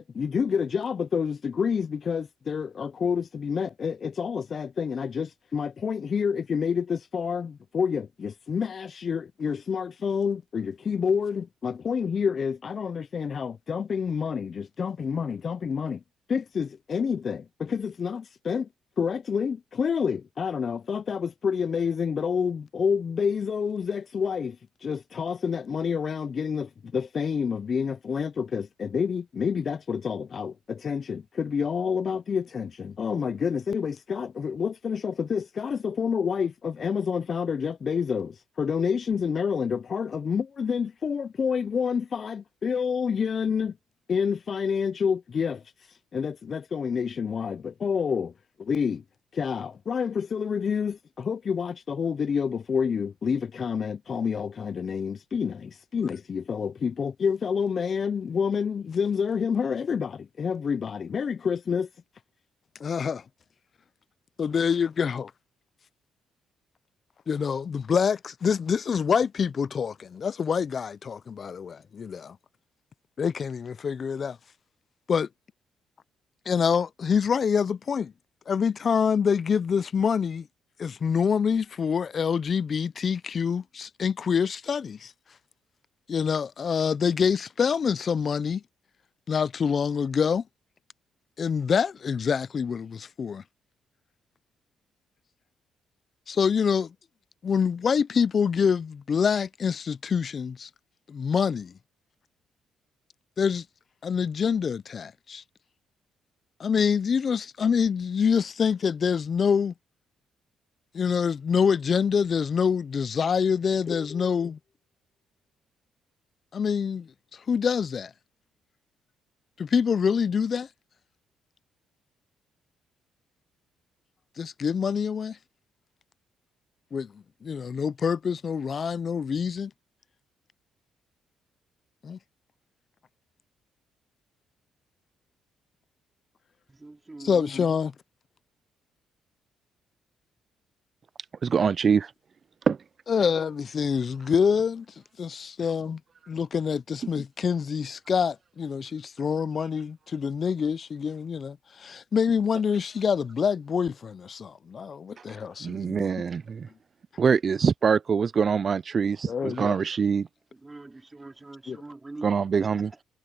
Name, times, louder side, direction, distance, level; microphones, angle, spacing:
voice 1, 0.0-16.0 16.3-18.7 19.0-24.6 24.8-43.7 44.1-45.6 46.1-48.3 48.6-49.0 49.3-61.9 62.8-63.2 64.4-65.3 67.3-72.4 73.2-74.4 75.1-75.3 76.5-78.1 78.5-80.5 80.8-85.1 86.1-88.6 89.3-90.4 91.4-93.4 96.3-96.9 97.4-100.7 101.1-101.7 103.4-103.6 104.0-105.4 106.6-109.7 110.9-114.6 116.5-118.1 119.6-120.7 124.4-125.4 126.9-129.7 132.0-132.2 137.2-137.9 143.1-144.9 145.2-146.0 146.3-156.1 159.3-159.8 161.7-161.8, left 6 dB, 45° left, 0.4 m, -27 dB
voice 2, 136.7-137.5 160.5-162.3 162.6-162.7, right 2 dB, 20° right, 4.5 m, -43 dB
voice 3, 141.4-142.1 142.7-142.8 155.2-155.3 155.6-156.7 157.2-160.3 162.2-162.9, right 6 dB, 45° right, 0.3 m, -24 dB
cardioid pair, 90°, 0 cm